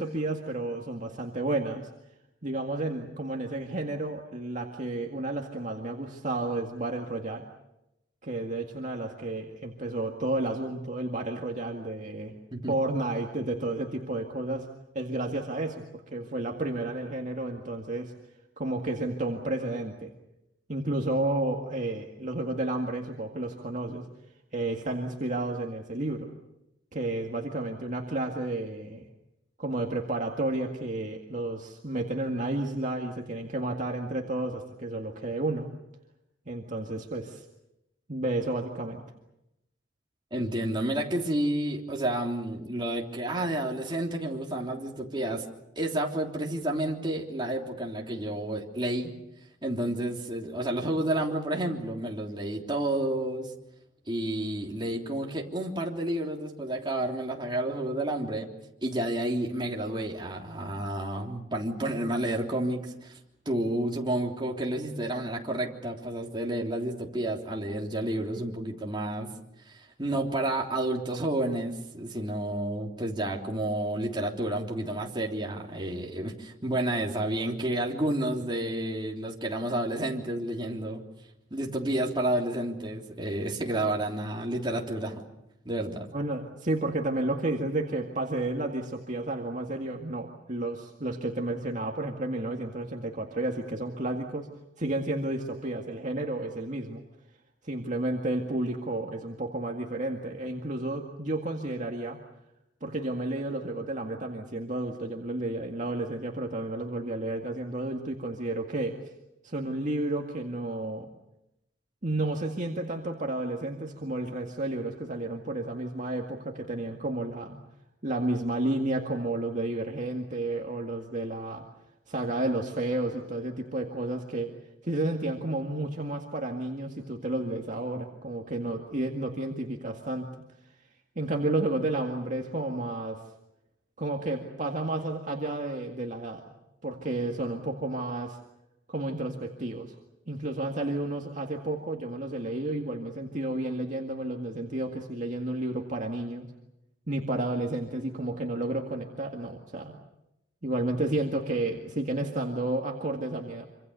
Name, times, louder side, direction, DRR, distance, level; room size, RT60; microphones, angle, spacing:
voice 1, 0.0-1.9 2.4-7.5 8.2-12.3 12.7-14.7 15.0-18.1 18.6-20.1 20.7-24.0 24.5-26.3 26.9-29.0 29.6-35.7 36.5-37.5 38.1-39.0 86.1-94.5 94.8-97.0 97.6-102.2 102.8-109.0 109.4-111.1 112.0-117.6 118.0-121.7 122.1-124.5 124.8-130.3 131.2-133.2 134.0-136.4 136.8-138.4 138.9-139.9 140.3-146.5 147.1-150.0 150.6-153.7, right 2 dB, 40° right, 1 dB, 2.0 m, -31 dB
voice 2, 40.3-45.5 45.8-49.1 49.6-53.5 54.1-58.5 58.8-63.2 63.5-69.3 69.7-81.0 81.5-85.2 85.7-86.1, right 1 dB, 25° right, 0 dB, 3.3 m, -30 dB
26.5 x 26.0 x 6.9 m, 0.87 s
head